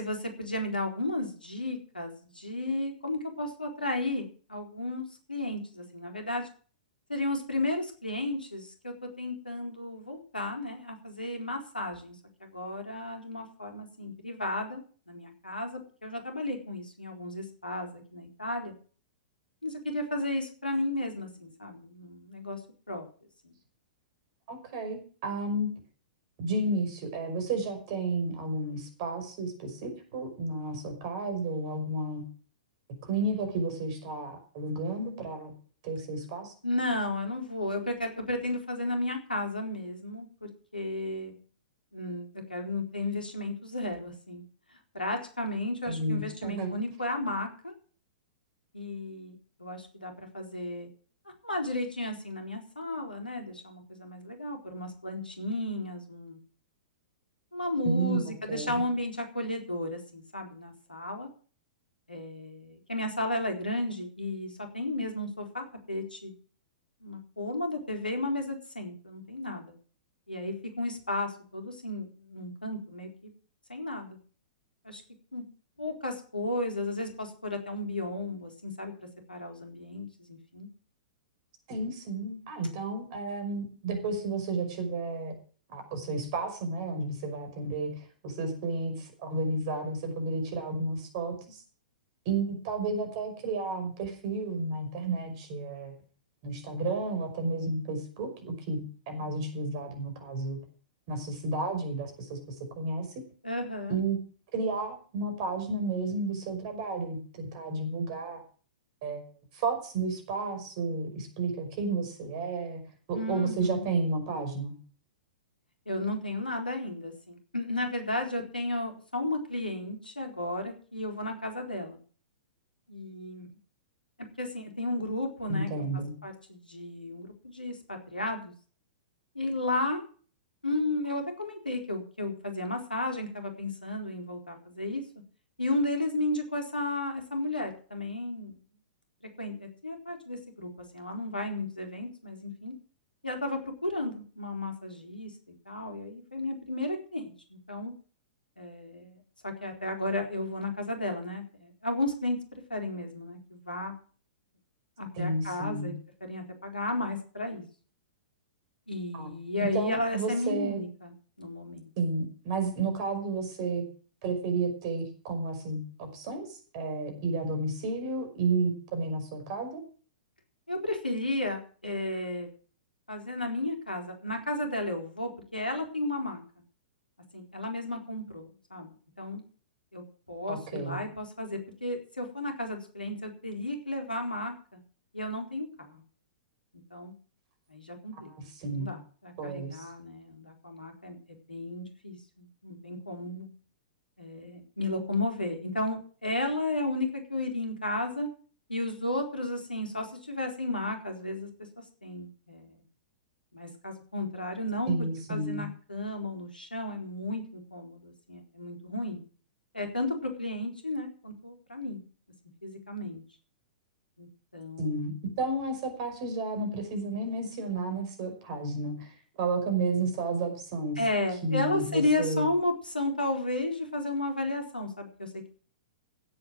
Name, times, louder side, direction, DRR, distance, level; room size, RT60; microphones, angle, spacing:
voice 1, 0.0-5.0 5.3-6.5 7.1-12.1 12.4-18.7 19.6-22.6 22.9-23.1 23.4-23.5 36.6-41.3 41.9-44.4 44.9-47.7 48.7-50.9 51.4-56.4 57.5-61.3 62.1-66.3 67.0-69.7 70.3-73.1 73.7-74.2 74.8-75.0 75.3-75.4 75.8-80.7 103.4-104.0 113.1-113.9 115.9-122.0 122.9-123.5 124.4-125.7 126.2-128.5 129.3-130.1 130.6-135.0 135.6-138.6 139.4-142.7 143.2-145.3 145.7-147.9 148.6-152.4 152.7-153.9 155.0-155.9 156.2-157.7 158.9-161.1 161.4-161.9 170.7-172.5 173.1-176.4 177.3-178.9 179.2-179.4 179.9-184.8 185.1-186.0 186.9-187.1 187.7-188.3 188.6-193.5 194.2-198.3 198.7-201.5 202.0-202.8 203.5-204.9 205.3-209.2 209.7-212.0 212.6-213.2 214.2-215.1 221.0-225.5, left 1 dB, 85° left, 4 dB, 4.0 m, -33 dB
voice 2, 24.5-25.7 26.4-32.2 33.0-35.5 35.8-36.5 45.9-46.7 57.8-58.8 81.7-85.3 85.7-87.9 88.2-91.6 92.3-96.0 96.4-100.6 101.1-103.2 103.9-104.2 104.5-108.4 109.0-109.2 109.5-112.8 113.1-114.7 125.5-126.1 155.1-155.9 159.1-159.3 159.7-160.8 162.0-163.8 164.2-169.8 180.5-181.0 188.6-188.9 189.4-189.8 204.9-205.6 214.8-219.1 219.4-221.0 221.4-222.4, right 3 dB, 40° right, 7 dB, 5.6 m, -32 dB
16.5 x 8.9 x 6.4 m, 0.41 s
figure-of-eight pair, 110°, 5 cm